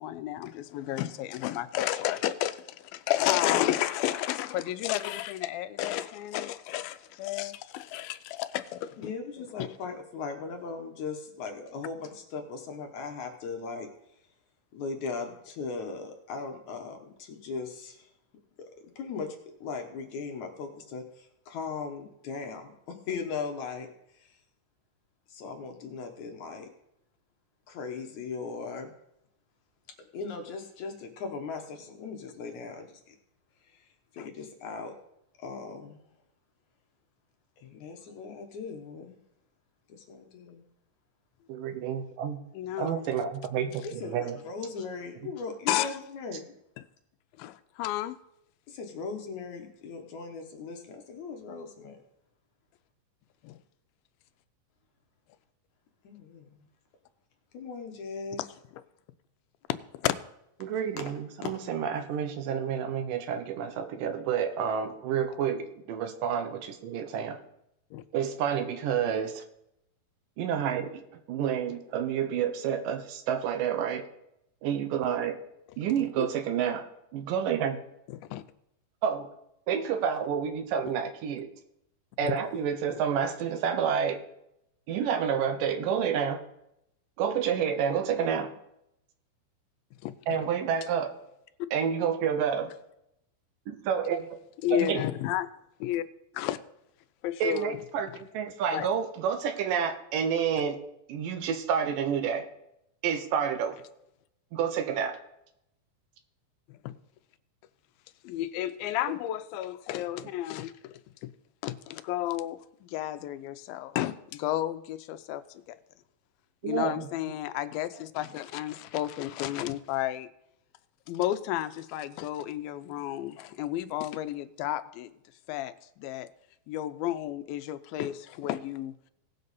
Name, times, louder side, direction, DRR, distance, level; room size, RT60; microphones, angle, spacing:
voice 1, 0.0-9.1 9.6-9.7 34.2-34.3 42.5-43.1 45.7-46.0 46.8-46.9 47.4-48.2 53.4-53.6 58.4-58.5 59.9-60.2 67.9-68.0 76.0-76.3 78.1-78.4 82.9-83.0 90.0-90.1 94.6-95.5 95.8-96.1 96.3-96.6 97.2-97.8 98.7-98.9 106.7-107.0 108.2-111.3 111.6-115.8 116.6-120.3 121.1-125.1 125.5-126.3 126.7-128.9, left 13 dB, 85° left, 13 dB, 2.4 m, -32 dB
voice 2, 9.0-13.9 14.7-18.1 19.0-24.4 25.3-26.7 27.7-28.9 30.0-33.2 33.6-33.9 34.1-34.9 35.4-36.0 37.6-39.2 39.9-40.6 43.8-46.5 48.7-52.0 56.0-56.5 57.5-58.4 61.4-61.6, left 4 dB, 65° left, 4 dB, 2.1 m, -38 dB
voice 3, 41.5-42.4 42.8-44.4 60.6-67.4 68.1-69.4 70.4-71.0 71.3-74.1 74.6-75.4 75.8-76.9 77.1-77.8 79.0-79.3 79.7-81.5 82.2-84.2 84.9-86.4 87.2-88.5 90.3-91.1 91.7-92.7 93.7-94.3 94.7-95.0 97.4-100.8 101.1-102.5 103.0-103.8 104.5-105.2 116.6-116.9, right 8 dB, 75° right, 8 dB, 2.3 m, -29 dB
18.0 x 6.5 x 4.1 m, 0.80 s
omnidirectional pair, 4.2 m